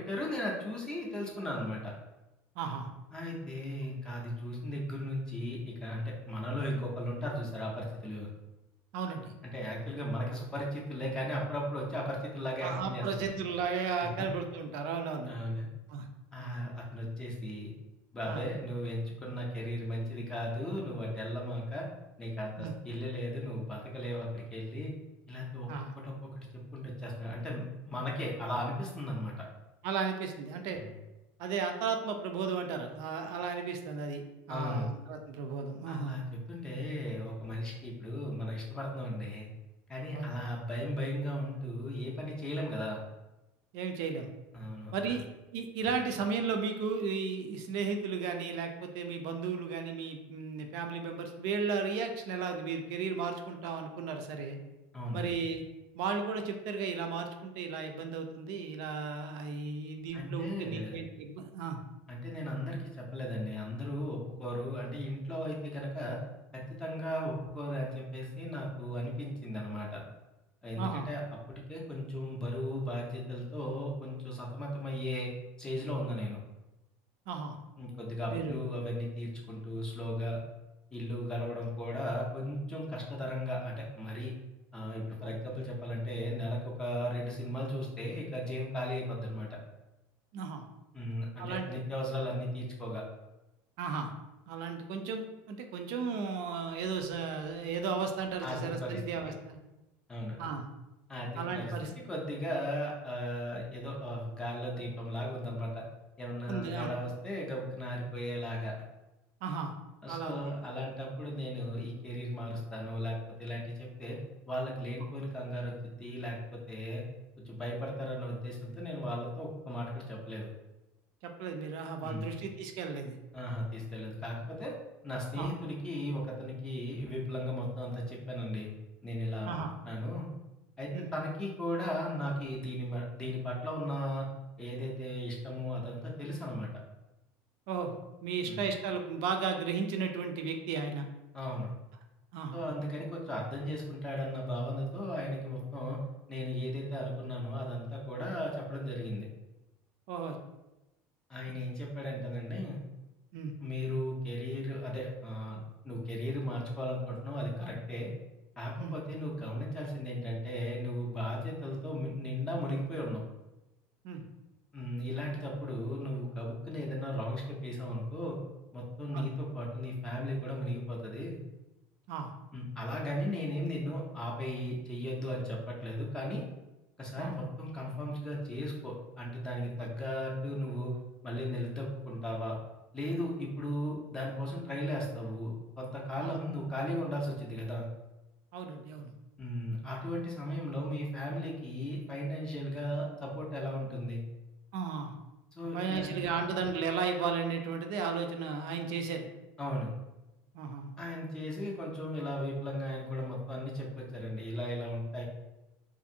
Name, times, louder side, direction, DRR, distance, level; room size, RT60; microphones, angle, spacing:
voice 1, 0.0-1.9 3.1-8.3 9.5-13.4 14.0-14.3 15.3-15.7 16.3-17.7 18.1-21.9 22.2-24.9 25.3-25.7 26.0-29.5 30.7-30.9 34.5-34.9 35.9-39.5 39.9-43.0 44.5-45.2 54.9-55.3 60.1-61.0 62.1-66.2 66.5-70.0 70.6-71.2 71.5-75.3 75.6-76.4 77.8-80.4 80.9-84.3 84.7-89.6 90.9-93.0 98.4-99.0 100.1-100.4 101.1-105.8 106.2-108.7 110.0-114.2 114.5-117.0 117.5-120.5 122.0-122.4 123.3-124.7 125.0-128.7 129.0-130.3 130.8-134.3 134.6-136.7 138.5-138.6 141.3-141.7 142.5-146.0 146.3-149.3 151.3-152.8 153.6-158.1 158.6-163.2 164.7-168.4 168.7-171.4 172.5-176.4 177.0-180.9 181.2-182.6 182.9-187.9 189.4-194.2 195.5-196.3 199.6-199.9 201.0-205.2, equal, 10° left, -3 dB, 0.4 m, -36 dB
voice 2, 2.6-2.9 8.9-9.3 12.6-15.3 15.9-16.1 16.4-16.6 18.3-18.4 22.6-22.7 25.7-25.9 29.8-30.8 31.4-34.2 34.5-36.2 40.1-40.4 43.7-44.3 44.9-45.2 45.5-54.6 55.1-55.6 56.0-61.8 70.7-71.1 77.3-77.6 78.3-78.6 85.2-85.3 90.3-90.6 91.4-91.7 93.8-94.1 94.5-99.6 100.4-100.7 101.4-101.9 106.5-106.9 109.4-109.7 110.1-110.4 121.2-123.2 125.4-125.5 129.4-129.7 130.9-131.1 137.7-138.0 138.2-141.1 142.3-142.6 150.1-150.4 153.3-153.5 158.8-158.9 164.0-164.3 169.1-169.3 172.1-172.3 177.2-177.3 186.2-186.3 188.5-189.1 194.7-195.2 195.7-199.3 200.5-200.9, right 5 dB, 65° right, 5 dB, 0.3 m, -35 dB
2.5 x 2.5 x 2.6 m, 0.99 s
cardioid pair, 170°, 7 cm